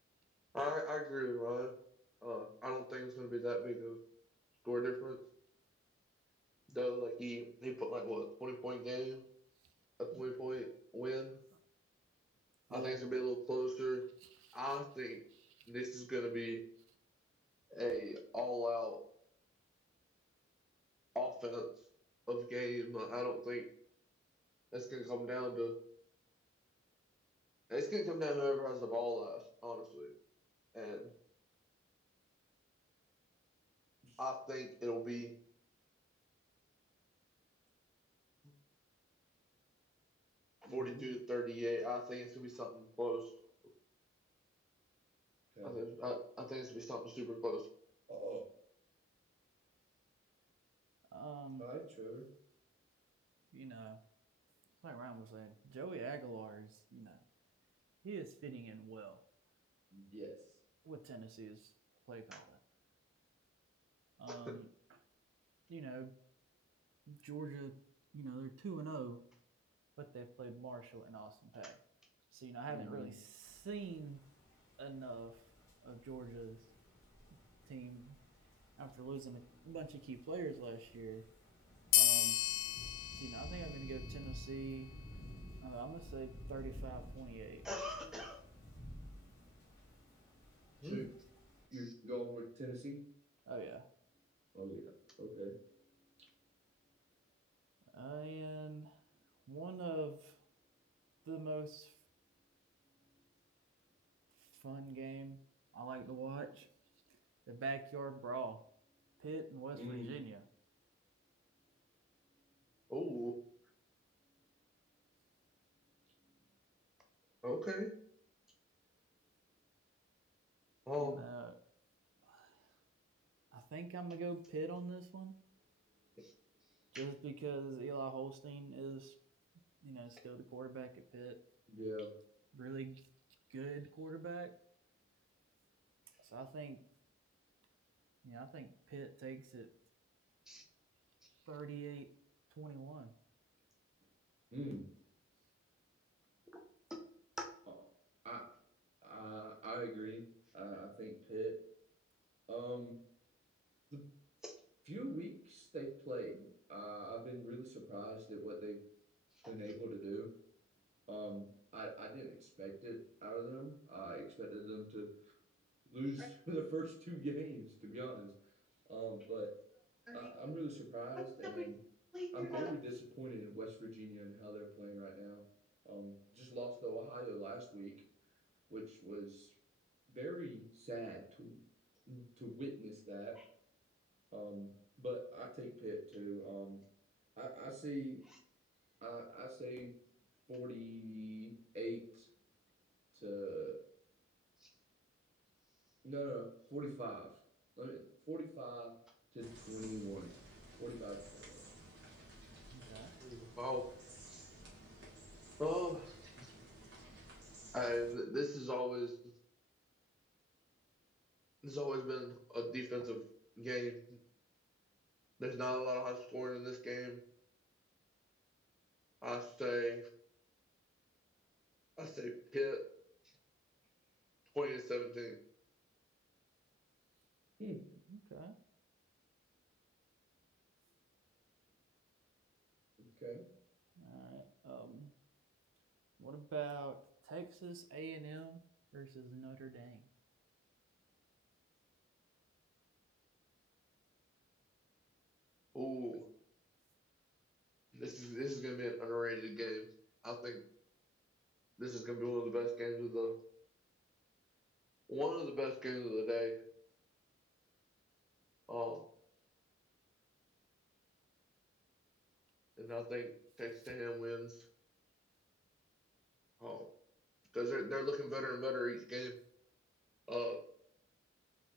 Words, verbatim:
I I agree with Ryan. Uh, I don't think it's gonna be that big of score difference. Though, like he he put like what twenty point game, a twenty point win. I think it's gonna be a little closer. I think this is gonna be a all out offense of game. I don't think it's gonna come down to. It's gonna come down to whoever has the ball last, honestly, and I think it'll be. forty-two to thirty-eight. I think it's gonna be something close. Okay. I, think, I, I think it's gonna be something super close. Oh. Um. All right, Trevor. You know, like Ryan was saying, Joey Aguilar is, you know, he is fitting in well. Yes. With Tennessee's play calling. Um. You know, Georgia. You know, they're two and zero. But they've played Marshall and Austin Peay. So, you know, I haven't mm-hmm. really seen enough of Georgia's team after losing a bunch of key players last year. Um, so, you know, I think I'm going to go Tennessee. Uh, I'm going to say thirty-five twenty-eight. So, you're going with Tennessee? Oh, yeah. Oh, yeah. Okay. Uh, and... one of the most fun game I like to watch, the backyard brawl, Pitt and West mm. Virginia. Oh. Okay. Oh. Uh, I think I'm gonna go Pitt on this one, just because Eli Holstein is. You know, still the quarterback at Pitt. Yeah. Really good quarterback. So I think, yeah, you know, I think Pitt takes it thirty-eight twenty-one. Hmm. Oh, I, I, I agree. I, I think Pitt. Um, the few weeks they've played, uh, I've been really surprised at what they've been able to do. Um, I, I didn't expect it out of them. I expected them to lose the first two games, to be honest. Um, but I, I'm really surprised, and I'm very disappointed in West Virginia and how they're playing right now. Um, just lost to Ohio last week, which was very sad to to witness that. Um, but I take Pitt too. Um, I, I see. I, I say forty-eight to no no forty-five. Let me forty-five to twenty-one. Forty-five. Oh. Oh. And this is always. This has always been a defensive game. There's not a lot of high scoring in this game. I say, I say Pitt, twenty to seventeen. Hmm. Okay. Okay. All right. Um, what about Texas A and M versus Notre Dame? Ooh. This is this is gonna be an underrated game. I think this is gonna be one of the best games of the one of the best games of the day. Um, and I think Texas A and M wins. Oh, because they're they're looking better and better each game. Uh,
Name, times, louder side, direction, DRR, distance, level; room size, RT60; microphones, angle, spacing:
voice 1, 0.5-1.7 2.2-4.0 4.6-5.2 6.7-9.2 10.0-10.7 10.9-11.4 12.7-14.0 14.5-15.2 15.7-16.6 17.7-19.0 21.1-21.7 22.3-23.6 24.7-25.8 27.7-30.1 30.7-31.1 34.2-35.3 40.6-43.3 45.6-47.7 64.3-64.5 87.6-88.4 90.8-91.0 112.9-113.3 117.4-117.9 120.9-121.2 126.2-126.3 126.9-127.0 140.5-140.6 146.5-146.6 146.9-147.0 147.4-147.5 154.4-154.5 170.1-170.3 171.5-171.7 172.1-172.7 194.6-194.7 203.2-203.8 204.3-204.4 205.6-206.1 206.4-206.5 207.7-209.2 211.6-213.2 213.6-214.2 215.4-217.2 219.2-220.1 222.0-222.8 224.5-225.3 245.7-246.3 247.9-249.9 250.2-250.6 251.8-253.3 255.1-256.6 258.7-259.0 262.8-263.3 263.6-264.5 266.6-266.9 267.5-269.3 270.3-270.6, equal, 5° right, 1 dB, 0.5 m, -40 dB
voice 2, 40.6-41.0 45.6-45.7 48.1-48.4 51.6-52.3 59.9-60.4 72.7-73.1 90.8-91.1 91.7-93.0 94.5-94.9 95.2-95.5 109.7-110.1 131.7-132.1 144.5-144.8 147.7-147.8 148.2-148.5 149.0-150.2 150.5-151.6 152.5-153.0 153.9-154.0 154.9-158.8 159.5-160.3 161.1-161.5 161.7-165.1 165.9-168.3 168.9-169.5 170.1-171.8 172.3-175.4 175.8-177.9 178.7-179.5 180.1-181.6 182.1-183.3 184.3-184.7 185.0-186.8 187.4-188.2 189.0-189.9 190.5-192.3 193.1-193.8 196.0-197.3 197.8-198.9 199.3-200.3 200.8-201.6 227.6-227.8 233.2-233.4, right 1 dB, 35° right, -1 dB, 1.2 m, -45 dB
voice 3, 51.1-51.7 53.5-54.0 54.8-57.2 58.0-59.2 60.8-61.7 62.1-62.6 64.2-65.0 65.7-66.1 67.1-67.8 68.1-69.2 70.0-71.8 72.3-74.2 74.8-75.4 75.8-76.6 77.7-78.2 78.8-81.2 81.9-82.4 83.1-84.9 85.6-87.7 93.5-93.9 97.9-99.0 99.5-100.4 101.3-101.9 104.4-105.4 105.7-106.7 107.5-108.6 109.2-110.4 121.0-121.6 122.2-122.7 123.5-125.4 126.9-129.1 129.8-131.4 132.5-133.0 133.5-134.5 136.2-136.8 138.2-139.7 141.5-142.1 142.6-143.1 202.7-203.1 228.1-228.6 234.0-235.1 236.2-238.6 238.9-240.1, right 4 dB, 80° right, 10 dB, 0.4 m, -46 dB
sound 1, 73.4-91.7, equal, 15° left, 1.4 m, -54 dB
sound 2, 81.9-85.0, left 13 dB, 85° left, 0.4 m, -34 dB
sound 3, 199.4-208.1, right 1 dB, 60° right, 1.8 m, -56 dB
4.4 x 4.0 x 2.7 m, 0.64 s
head